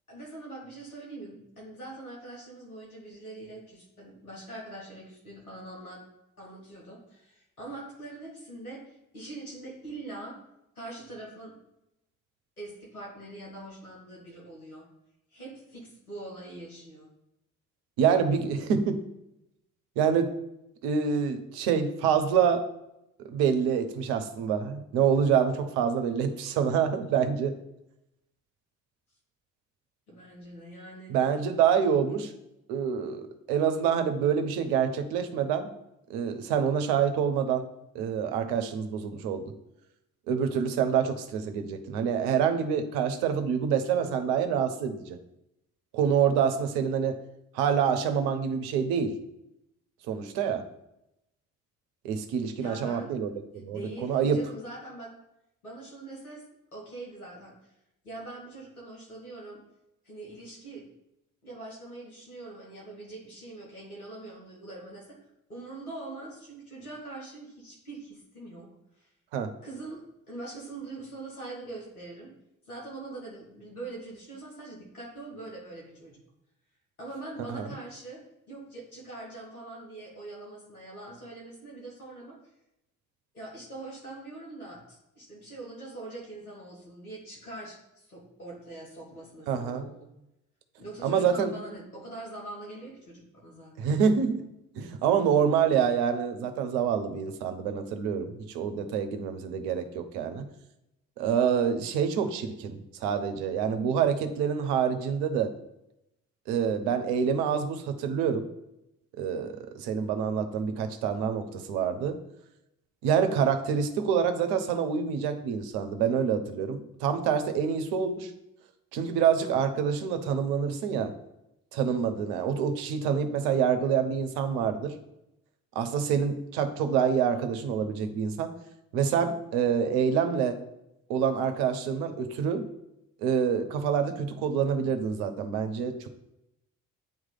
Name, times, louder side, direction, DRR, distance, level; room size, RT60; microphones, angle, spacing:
voice 1, 0.1-6.0 6.4-10.4 10.7-11.5 12.6-14.9 15.3-17.1 30.1-31.1 52.6-53.1 53.5-55.1 55.6-56.4 56.7-57.5 58.0-59.6 60.0-60.8 61.4-65.2 65.5-68.7 69.0-69.1 69.6-72.3 72.7-76.2 77.0-78.2 78.5-82.4 83.3-87.8 88.1-90.1 90.8-93.9 94.9-95.1, right 2 dB, 90° left, -4 dB, 1.7 m, -43 dB
voice 2, 18.0-19.0 20.0-20.3 20.8-22.6 23.2-27.6 31.1-32.3 32.7-35.7 36.1-37.6 37.9-39.5 40.3-45.2 45.9-47.2 47.5-49.2 50.1-50.6 52.0-54.4 69.3-69.5 77.5-77.7 89.5-89.9 91.0-91.5 93.8-94.4 94.8-100.4 101.2-105.5 106.5-108.4 109.2-112.2 113.0-118.3 118.9-121.1 121.7-124.9 125.7-128.5 128.9-130.6 131.1-132.7 133.2-136.1, right 7 dB, 65° right, 8 dB, 0.9 m, -26 dB
8.8 x 3.1 x 3.9 m, 0.86 s
figure-of-eight pair, 45°, 43 cm